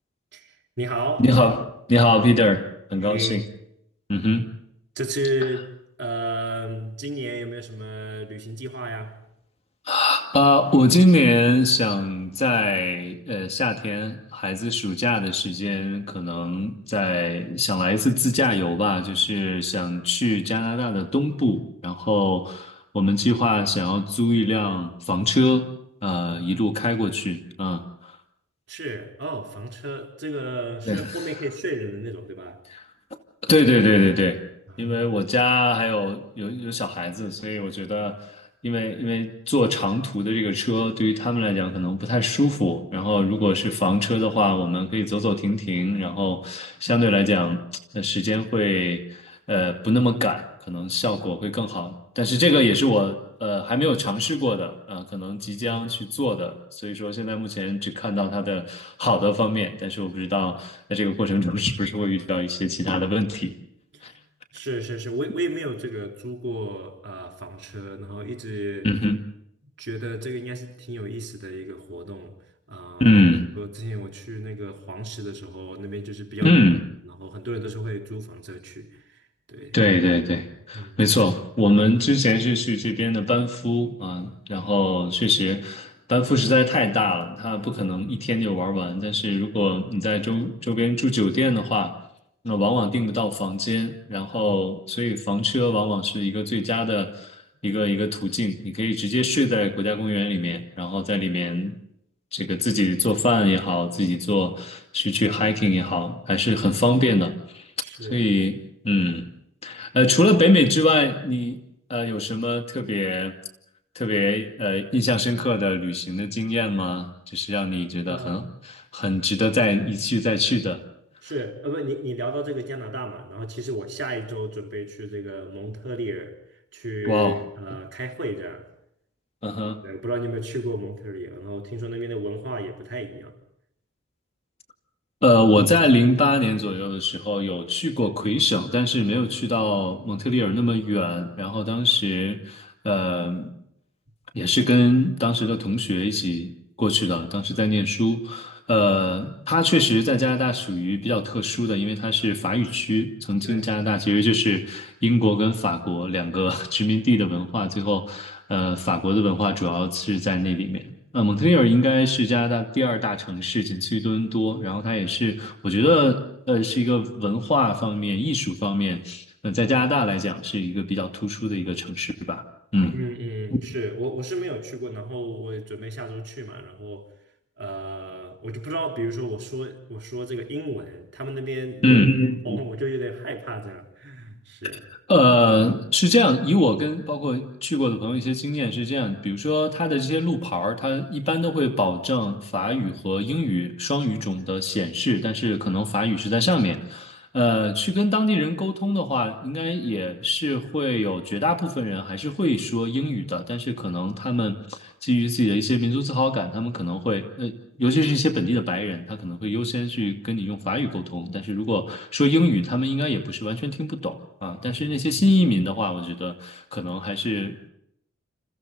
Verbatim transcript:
你你好，好，你好，Peter，很高兴。诶，嗯哼。这次呃，今年有没有什么旅行计划呀？啊，我今年想在呃夏天孩子暑假的时间，可能在想来一次自驾游吧，就是想去加拿大的东部，然后我们计划想要租一辆房车，呃，一路开过去。嗯。是哦，房车这个是后面可以睡人的那种，对吧？对对对对对，因为我家还有有有小孩子，所以我觉得，因为因为坐长途的这个车对于他们来讲可能不太舒服，然后如果是房车的话，我们可以走走停停，然后相对来讲，呃时间会呃不那么赶，可能效果会更好。但是这个也是我呃还没有尝试过的，啊、可能即将去做的，所以说现在目前只看到它的好的方面，但是我不知道在这个过程中是不是会遇到一些其他的问题。是是是，我也我也没有这个租过呃房车，然后一直嗯哼。觉得这个应该是挺有意思的一个活动啊。我嗯之前我去那个黄石的时候，那边就是比较远，嗯。然后很多人都是会租房车去。对，对对对，没嗯，错。我们之前是去这边的班夫啊，然后确实班夫实在太大了，它不可能一天就玩完。但是如果你在周周边住酒店的话，那往往订不到房间，然后所以房车往往是一个最佳的一个一个途径。你可以直接睡在国家公园里面，然后在里面这个自己做饭也好，自己做去去 hiking 也好，还是很方便的。所是。以，嗯。呃，除了北美之外，你呃有什么特别特别呃印象深刻的旅行的经验吗？就是让你觉得很呃，很值得再一去再去的。是，呃，不，你你聊到这个加拿大嘛，然后其实我下一周准备去这个蒙特利尔哇哦。去呃开会这样。嗯对，哼。不知道你有没有去过蒙特利尔，然后听说那边的文化也不太一样。呃，我在零八年左右的时候有去过魁省，但是没有去到蒙特利尔那么远。然后当时，呃，也是跟当时的同学一起过去的，当时在念书。呃，它确实在加拿大属于比较特殊的，因为它是法语区。曾经加拿大其实就是英国跟法国两个殖民地的文化，最后，呃，法国的文化主要是在那里面。呃，蒙特利尔应该是加拿大第二大城市，仅次于多伦多。然后它也是，我觉得，呃，是一个文化方面、艺术方面，呃，在加拿大来讲是一个比较突出的一个城市吧。嗯。嗯嗯，是我我是没有去过，然后我也准备下周去嘛，然后呃，我就不知道，比如说我说我说这个英文，他们那边用嗯。通，我就有点害怕这样。是。呃，是这样，以我跟包括去过的朋友一些经验是这样，比如说它的这些路牌儿，它一般都会保证法语和英语双语种的显示，但是可能法语是在上面。呃，去跟当地人沟通的话，应该也是会有绝大部分人还是会说英语的，但是可能他们基于自己的一些民族自豪感，他们可能会呃，尤其是一些本地的白人，他可能会优先去跟你用法语沟通。但是如果说英语，他们应该也不是完全听不懂啊。但是那些新移民的话，我觉得可能还是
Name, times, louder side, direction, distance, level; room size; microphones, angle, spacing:
voice 1, 0.3-1.3 3.0-3.5 5.0-5.7 6.0-9.2 26.3-26.7 28.7-32.6 34.8-35.0 55.4-55.9 63.9-64.0 64.5-68.9 69.8-72.3 72.7-73.1 73.5-76.6 77.0-79.2 79.5-79.8 80.7-81.0 94.3-94.6 107.8-108.2 118.1-118.4 121.2-126.4 126.7-128.7 129.8-133.4 153.4-153.7 172.9-177.1 177.6-182.0 182.4-184.8 214.6-215.0, right 1 dB, 60° right, 3.6 m, -32 dB
voice 2, 1.2-1.6 1.9-3.4 4.1-4.5 9.9-25.7 26.0-28.1 30.9-31.2 32.7-32.8 33.4-34.4 34.8-47.6 47.9-63.5 64.0-64.1 68.8-69.2 73.0-73.5 76.4-76.8 79.7-92.0 92.4-101.7 102.3-107.7 108.1-108.6 108.8-109.3 109.6-111.6 111.9-113.3 114.0-120.8 127.0-127.4 129.4-129.8 135.2-143.5 144.3-146.5 146.8-166.2 166.5-172.4 172.7-173.0 181.8-182.6 185.1-207.5 207.8-217.7, left 1 dB, 30° left, 2.4 m, -23 dB
29.5 x 28.5 x 4.1 m
head